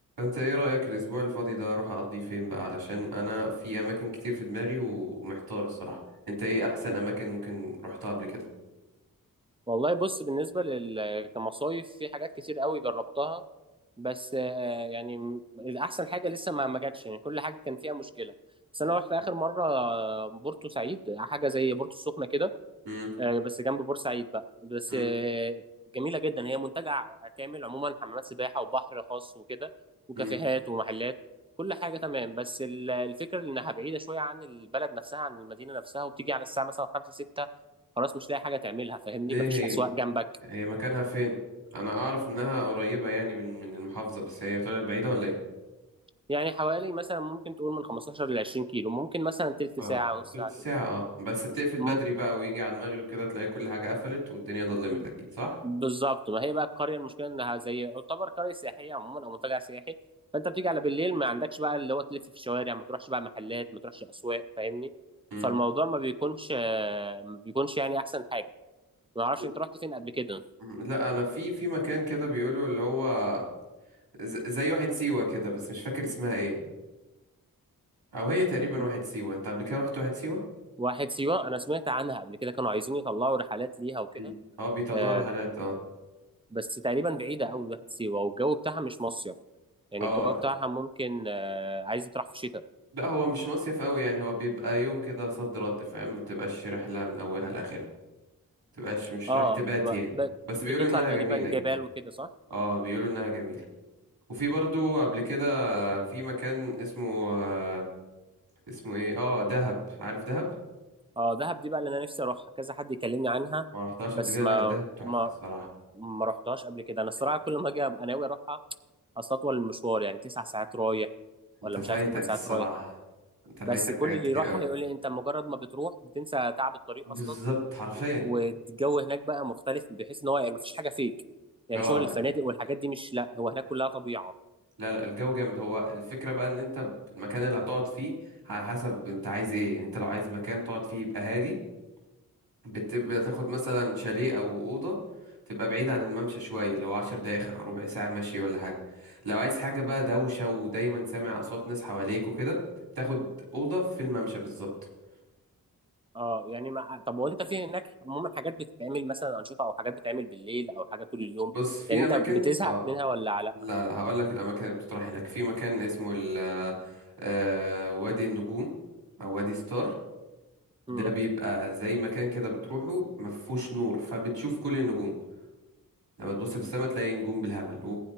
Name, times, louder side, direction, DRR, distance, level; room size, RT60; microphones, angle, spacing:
voice 1, 0.2-6.0 6.3-8.4 22.9-23.1 24.9-25.0 30.2-30.3 39.2-39.8 40.5-41.3 41.7-45.3 49.8-50.0 50.3-55.0 55.3-55.5 65.3-65.5 69.4-69.5 70.6-73.4 74.2-76.5 78.1-80.4 84.1-84.3 84.6-85.7 90.0-90.3 92.9-97.9 98.8-100.1 100.6-101.6 102.5-103.6 104.3-107.8 108.7-110.5 113.7-115.1 115.4-115.7 121.8-122.9 123.4-124.6 127.1-128.2 131.7-132.1 134.8-138.1 138.4-141.6 142.6-145.0 145.5-148.7 149.0-152.6 153.0-154.7 161.5-162.8 163.6-168.7 169.2-170.0 170.9-175.1 176.2-177.9, equal, 75° right, -3 dB, 3.7 m, -31 dB
voice 2, 9.7-13.4 14.0-18.3 18.7-22.5 23.2-25.6 25.9-29.7 30.2-31.2 31.6-37.5 38.0-40.3 46.3-50.5 51.8-52.0 54.9-55.1 55.6-60.0 60.3-64.9 65.4-68.4 69.2-70.4 78.8-78.9 80.8-84.3 84.9-85.3 86.5-89.3 89.9-92.6 99.3-100.3 100.6-102.3 111.2-113.7 114.1-115.4 116.0-118.6 119.2-121.1 121.6-122.7 123.6-127.4 128.0-131.2 131.7-134.3 156.1-161.6 161.9-163.6 170.9-171.1 176.6-176.7, right 1 dB, 15° right, 10 dB, 0.4 m, -31 dB
15.5 x 9.7 x 2.9 m, 1.1 s
wide cardioid pair, 95°, 36 cm